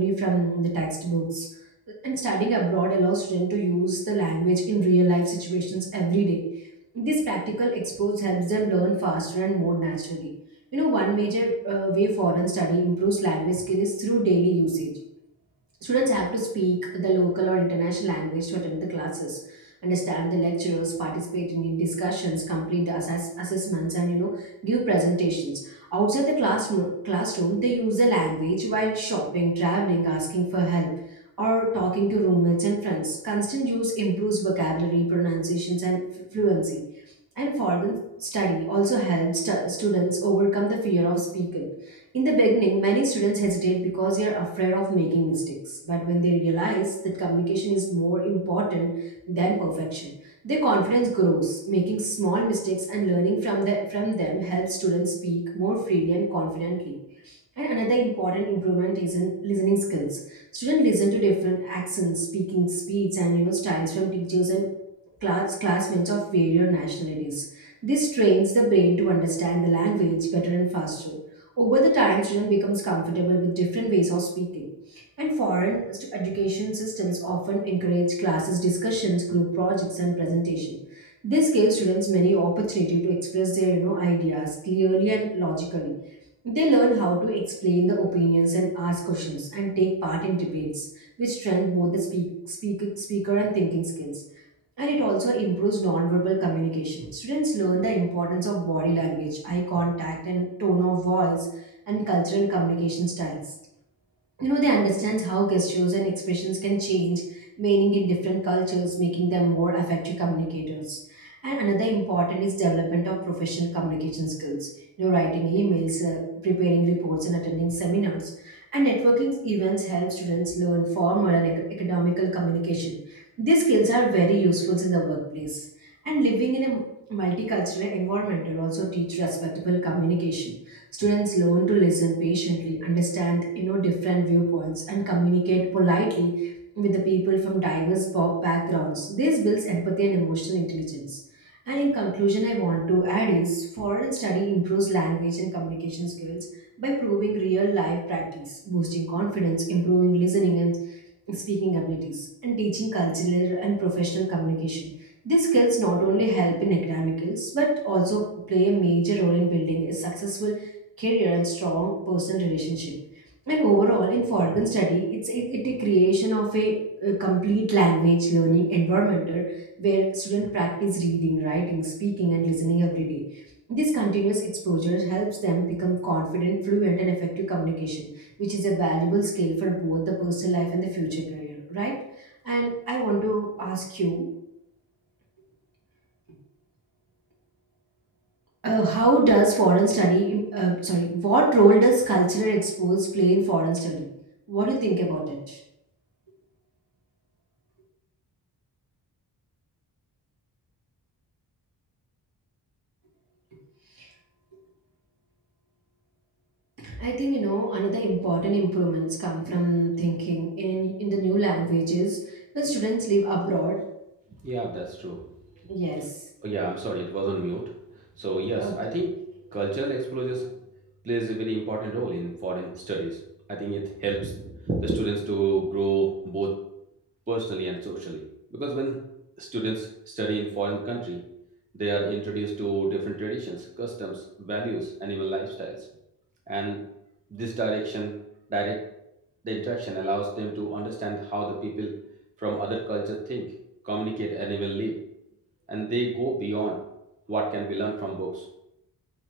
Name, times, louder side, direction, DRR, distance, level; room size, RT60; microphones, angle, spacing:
voice 1, 0.0-1.5 2.0-6.4 6.9-10.3 10.7-14.9 15.8-30.9 31.4-36.0 36.3-36.8 37.4-50.1 50.4-57.0 57.2-64.7 65.2-71.2 71.6-85.9 86.4-94.1 94.8-101.5 101.9-103.4 104.4-114.7 115.0-125.7 126.0-126.8 127.1-141.2 141.7-146.4 146.8-151.0 151.3-154.9 155.2-160.7 161.0-162.9 163.5-173.2 173.7-184.3 188.6-194.1 194.5-195.6 204.0-204.1 206.8-213.8 215.7-216.1 218.6-218.7, right 2 dB, 60° right, -3 dB, 1.2 m, -24 dB
voice 2, 214.4-215.2 216.4-219.1 219.5-220.6 221.0-223.2 223.5-226.6 227.3-228.2 228.5-229.0 229.4-231.2 231.7-235.9 236.5-236.8 237.3-238.2 238.5-238.9 239.4-242.0 242.4-243.5 243.8-245.0 245.7-246.8 247.3-248.5, right 3 dB, 20° right, -1 dB, 0.5 m, -29 dB
3.1 x 2.9 x 4.2 m, 0.82 s
wide cardioid pair, 145°, 40 cm